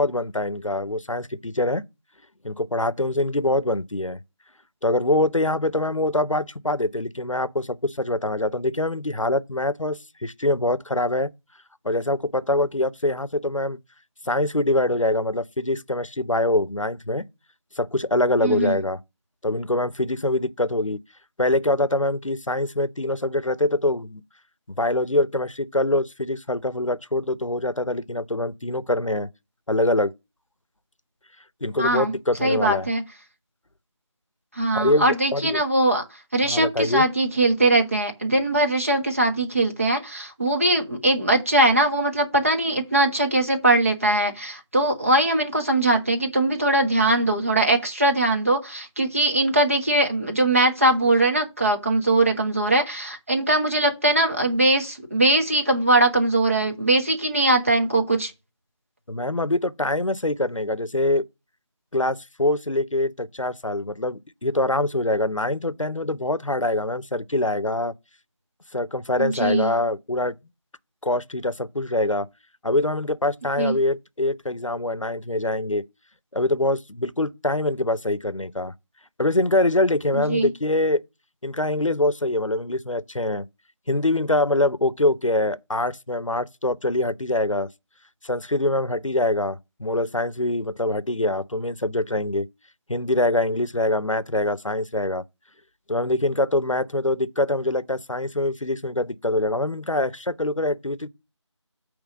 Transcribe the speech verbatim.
बहुत बनता है इनका, वो साइंस के टीचर हैं, इनको पढ़ाते हैं, उनसे इनकी बहुत बनती है। तो अगर वो होते यहाँ पे तो मैम वो तो आप बात छुपा देते, लेकिन मैं आपको सब कुछ सच बताना चाहता हूँ। देखिए मैम, इनकी हालत मैथ और हिस्ट्री में बहुत खराब है, और जैसा आपको पता होगा कि अब से यहाँ से तो मैम साइंस भी डिवाइड हो जाएगा, मतलब फिजिक्स, केमिस्ट्री, बायो नाइन्थ में सब कुछ अलग अलग हो हम्म जाएगा। तो अब इनको मैम फिजिक्स में भी दिक्कत होगी। पहले क्या होता था मैम कि साइंस में तीनों सब्जेक्ट रहते थे, तो बायोलॉजी और केमिस्ट्री कर लो, फिजिक्स हल्का फुल्का छोड़ दो तो हो जाता था, लेकिन अब तो मैम तीनों करने हैं अलग अलग, इनको तो बहुत हाँ, दिक्कत होने सही वाला बात है। है। और हाँ, ये और और देखिए ये ना वो हाँ, ऋषभ के बताइए। साथ ही खेलते रहते हैं, दिन भर ऋषभ के साथ ही खेलते हैं। वो भी एक बच्चा है ना, वो मतलब पता नहीं इतना अच्छा कैसे पढ़ लेता है। तो वही हम इनको समझाते हैं कि तुम भी थोड़ा ध्यान दो, थोड़ा एक्स्ट्रा ध्यान दो, क्योंकि इनका देखिए जो मैथ्स आप बोल रहे हैं ना क कमज़ोर है कमज़ोर है, इनका मुझे लगता है ना बेस बेस ही कम बड़ा कमज़ोर है, बेसिक ही नहीं आता है इनको कुछ। तो मैम अभी तो टाइम है सही करने का, जैसे क्लास फोर से लेके एट तक चार साल, मतलब ये तो आराम से हो जाएगा। नाइन्थ और टेंथ में तो बहुत हार्ड आएगा मैम, सर्किल आएगा, सरकमफेरेंस जी। आएगा, पूरा कॉस थीटा सब कुछ रहेगा। अभी तो मैम इनके पास टाइम, जी। अभी एट एट का एग्जाम हुआ है, नाइन्थ में जाएंगे, अभी तो बहुत बिल्कुल टाइम है इनके पास सही करने का। अब वैसे इनका रिजल्ट देखिए मैम, जी। देखिए इनका इंग्लिश बहुत सही है, मतलब इंग्लिश में अच्छे हैं, हिंदी भी इनका मतलब ओके ओके है, आर्ट्स में आर्ट्स तो अब चलिए हट ही जाएगा, संस्कृत भी मैम हट ही जाएगा, मोरल साइंस भी मतलब हट ही गया, अब तो मेन सब्जेक्ट रहेंगे, हिंदी रहेगा, इंग्लिश रहेगा, मैथ रहेगा, साइंस रहेगा। तो मैम देखिए इनका तो मैथ में तो दिक्कत है, मुझे लगता है साइंस में भी, फिजिक्स में इनका दिक्कत हो जाएगा। मैम इनका एक्स्ट्रा करिकुलर एक्टिविटी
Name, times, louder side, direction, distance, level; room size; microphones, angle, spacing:
voice 1, 0.0-1.8 2.4-4.2 4.8-11.3 11.8-13.8 14.3-17.3 17.8-19.0 19.4-21.0 21.4-24.2 24.7-29.3 29.7-30.1 31.6-32.9 34.7-35.6 36.4-37.0 59.1-61.2 61.9-67.9 68.7-70.3 71.0-72.3 72.6-75.8 76.3-78.7 79.2-81.0 81.4-83.4 83.9-87.7 88.2-92.5 92.9-95.2 95.9-101.1, left 1 dB, 90° left, 0.9 m, -24 dB
voice 2, 18.4-18.8 31.8-32.1 32.4-33.0 34.5-36.0 36.3-58.3 69.2-69.7 73.6-73.7 80.1-80.5, right 1 dB, 25° right, 1.5 m, -21 dB
8.9 x 3.4 x 6.1 m
figure-of-eight pair, 170°, 16 cm